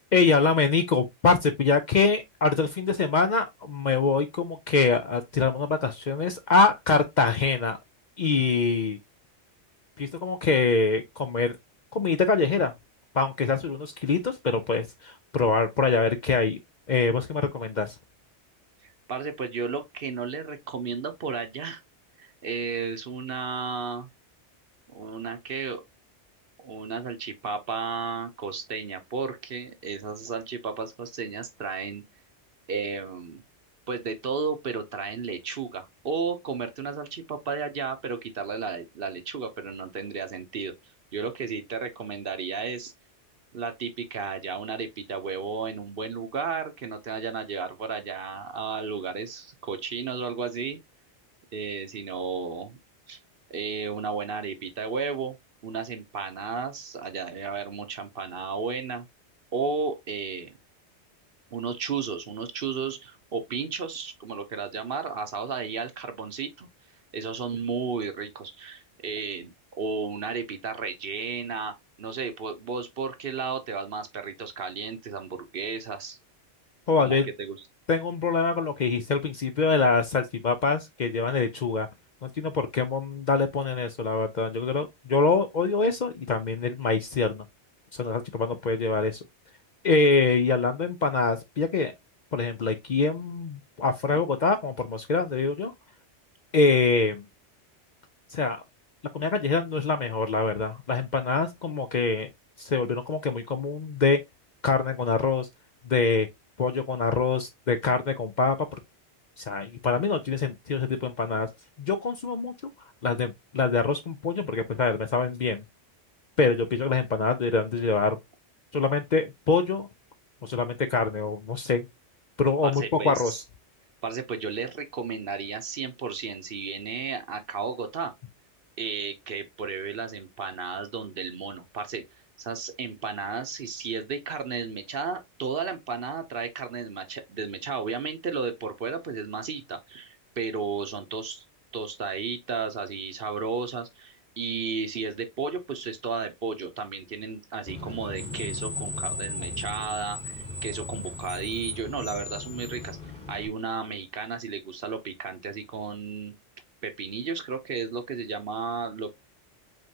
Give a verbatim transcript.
Ey, háblame, Nico, parce, pues ya que ahorita el fin de semana me voy como que a, a tirar unas vacaciones a Cartagena y visto como que comer comidita callejera, pa' aunque sean subir unos kilitos, pero pues probar por allá a ver qué hay. Eh, ¿vos qué me recomendás? Parce, pues yo lo que no le recomiendo por allá es una, una que, una salchipapa costeña, porque esas salchipapas costeñas traen, em, pues de todo, pero traen lechuga. O comerte una salchipapa de allá, pero quitarle la, la lechuga, pero no tendría sentido. Yo lo que sí te recomendaría es la típica allá, una arepita de huevo en un buen lugar, que no te vayan a llevar por allá a lugares cochinos o algo así, eh, sino eh, una buena arepita de huevo, unas empanadas, allá debe haber mucha empanada buena, o eh, unos chuzos, unos chuzos o pinchos, como lo quieras llamar, asados ahí al carboncito, esos son muy ricos. Eh, o una arepita rellena, no sé, po- vos por qué lado te vas más, perritos calientes, hamburguesas, Oh, como que vale, te gusta. tengo un problema con lo que dijiste al principio de las salchipapas que llevan lechuga. No entiendo por qué monda le ponen eso, la verdad. Yo creo, yo lo odio eso y también el maíz tierno. O sea, la salchipapa no puede llevar eso. Eh, y hablando de empanadas, ya que, por ejemplo, aquí en afuera de Bogotá, como por Mosquera, donde vivo yo, eh, o sea, la comida callejera no es la mejor, la verdad. Las empanadas como que se volvieron como que muy común de carne con arroz, de pollo con arroz, de carne con papa. por- o sea, y para mí no tiene sentido ese tipo de empanadas. Yo consumo mucho las de, las de arroz con pollo porque, pues, a ver, me saben bien. Pero yo pienso que las empanadas deberían de llevar solamente pollo o solamente carne o no sé, pero o muy Parce, poco pues, arroz. parce, pues yo les recomendaría cien por ciento, si viene acá a Bogotá, eh, que pruebe las empanadas donde el mono. Parce, esas empanadas, si, si es de carne desmechada, toda la empanada trae carne desmacha- desmechada. Obviamente lo de por fuera pues es masita, pero son tos- tostaditas, así sabrosas. Y si es de pollo, pues es toda de pollo. También tienen así como de queso con carne desmechada, queso con bocadillo. No, la verdad son muy ricas. Hay una mexicana, si le gusta lo picante, así con pepinillos, creo que es lo que se llama, lo,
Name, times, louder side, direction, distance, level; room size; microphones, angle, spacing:
voice 1, 0.1-7.8 8.2-9.0 10.0-11.6 11.9-12.7 13.1-16.6 16.9-17.9 76.9-77.3 77.9-81.9 82.2-87.4 87.9-89.2 89.8-91.9 92.3-95.7 96.5-97.3 98.3-98.6 99.1-102.3 102.6-104.2 104.6-105.5 105.9-106.3 106.6-108.6 109.4-111.5 111.8-112.5 113.0-115.6 116.4-118.2 118.7-119.9 120.4-121.8 122.4-123.3, left 4 dB, 50° left, 0.6 m, -24 dB
voice 2, 19.1-21.8 22.2-24.1 24.9-25.8 26.6-32.0 32.7-33.4 33.9-40.7 41.1-42.9 43.5-50.8 51.5-52.8 53.1-53.2 53.5-55.4 55.6-59.1 59.5-60.5 61.5-66.7 67.1-76.2 77.0-77.6 122.6-123.4 124.0-128.1 128.8-132.0 132.4-141.4 141.7-150.4 150.6-153.0 153.3-156.3 156.8-159.1, right 5 dB, 55° right, 1.0 m, -33 dB
Screech, 147.7-153.5, left 2 dB, 5° left, 1.1 m, -36 dB
5.2 x 3.7 x 2.7 m
omnidirectional pair, 1.2 m